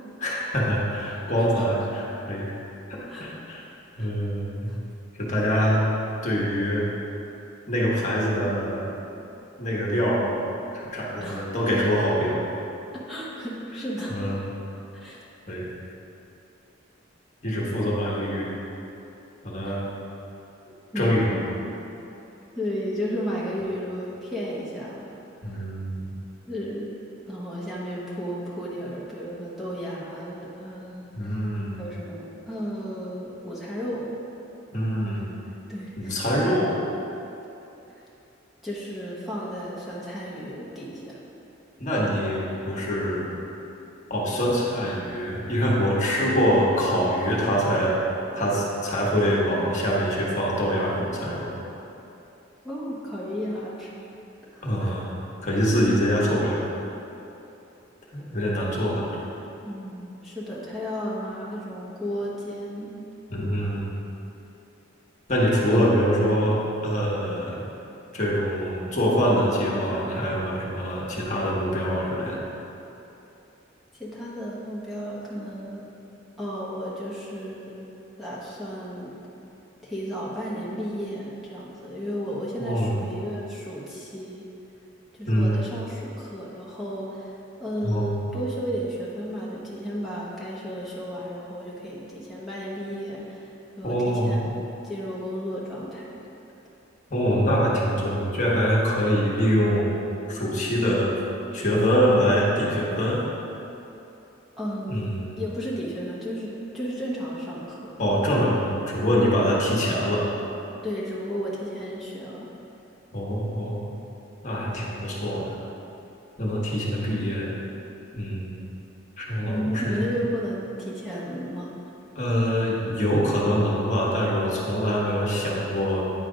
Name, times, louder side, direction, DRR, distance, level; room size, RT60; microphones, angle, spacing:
voice 1, 0.2-2.5 2.9-3.6 4.0-4.8 5.2-5.9 6.2-6.9 7.7-8.9 9.6-10.4 10.7-12.4 14.1-14.5 15.5-15.7 17.4-18.5 19.4-19.9 20.9-21.4 25.4-26.1 31.1-31.8 34.7-35.3 36.0-36.7 41.8-43.3 44.1-48.0 48.3-51.5 54.6-55.1 55.4-56.6 58.1-59.2 63.3-63.9 65.3-67.6 68.1-72.4 82.6-83.0 85.3-85.6 87.8-88.3 93.8-94.4 97.1-99.9 100.3-101.1 101.5-103.2 104.9-105.4 108.0-110.3 113.1-113.9 114.4-115.6 116.4-117.6 118.1-118.6 119.2-120.2 122.1-126.0, equal, 40° left, -5 dB, 1.2 m, -24 dB
voice 2, 4.4-4.8 11.2-11.5 12.9-14.3 14.9-15.2 19.6-19.7 20.9-21.5 22.5-25.2 25.5-25.6 26.5-26.9 27.3-31.4 31.8-34.1 35.1-35.2 35.7-36.1 37.9-38.0 38.6-41.2 52.6-54.0 54.4-55.0 59.6-63.0 65.7-66.4 73.9-75.8 76.4-77.9 78.2-79.2 79.8-84.4 85.1-94.6 94.8-96.2 104.6-107.9 109.6-109.8 110.8-112.5 119.5-121.8, equal, ahead, -8 dB, 0.9 m, -33 dB
9.3 x 3.3 x 5.0 m, 2.9 s
head